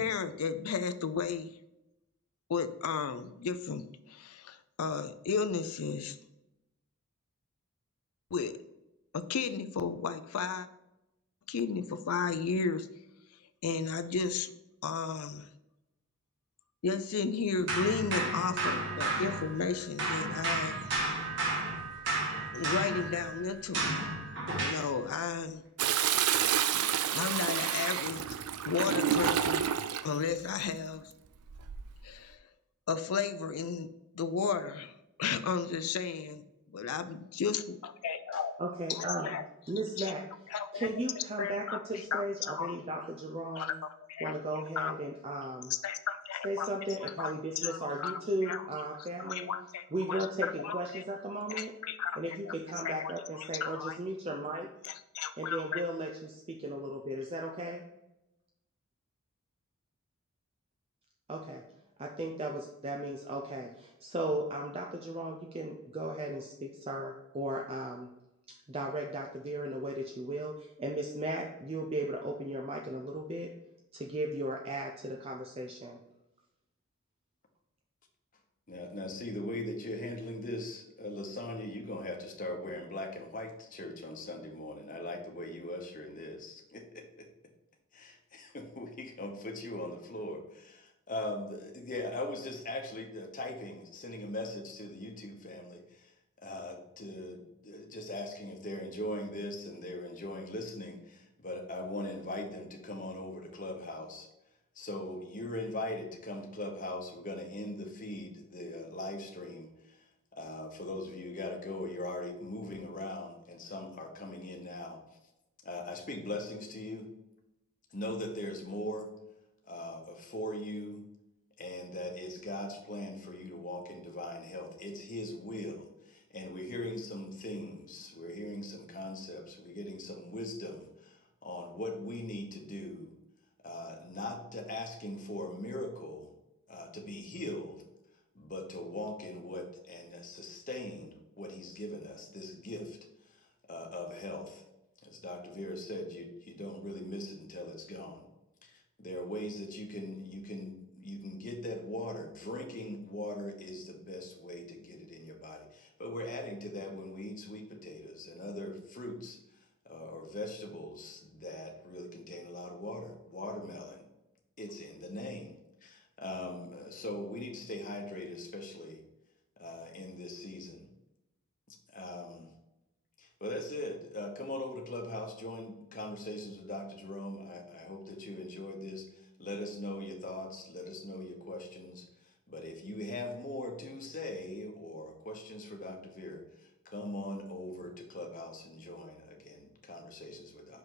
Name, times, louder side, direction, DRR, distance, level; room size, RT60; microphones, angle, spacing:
voice 1, 0.0-1.5 2.5-6.2 8.3-8.5 9.1-10.7 11.5-12.9 13.6-14.5 14.8-15.5 16.8-20.9 22.5-24.1 24.6-25.6 26.7-26.8 27.1-28.3 28.7-29.7 30.0-31.1 32.0-32.4 32.9-33.9 34.1-34.9 35.2-36.4 36.7-38.5 38.9-39.4 40.0-40.1 40.5-40.9 41.2-41.8 42.1-42.8 43.6-43.7 44.1-44.4 44.8-45.0 45.7-46.7 47.0-48.6 49.3-51.0 51.5-52.2 52.4-52.5 52.8-53.1 53.4-54.0 54.8-55.8, left 6 dB, 85° left, 12 dB, 0.5 m, -34 dB
sound 1, 17.7-19.7 20.0-24.9, right 2 dB, 55° right, 1.5 m, -33 dB
Toilet flush, 25.8-30.1 31.5-32.0, right 9 dB, 90° right, 0.4 m, -29 dB
voice 2, 38.3-39.4 39.7-40.2 40.7-43.7 44.2-45.7 46.4-49.5 49.9-51.7 52.2-54.7 55.4-57.8 61.3-61.6 62.0-68.1 68.7-73.5 73.9-76.0, right 1 dB, 25° right, 2 dB, 0.5 m, -36 dB
voice 3, 78.7-87.3 87.9-96.1 96.4-104.3 104.7-110.0 110.3-115.0 115.6-117.1 117.9-119.1 119.6-121.0 121.6-133.1 133.6-136.3 136.7-137.8 138.3-143.0 143.2-144.6 145.0-148.3 148.6-159.4 159.8-164.0 164.6-169.0 169.6-170.9 171.7-172.5 173.2-190.8, left 1 dB, 35° left, 3 dB, 1.1 m, -41 dB
5.9 x 5.4 x 3.9 m, 0.90 s
head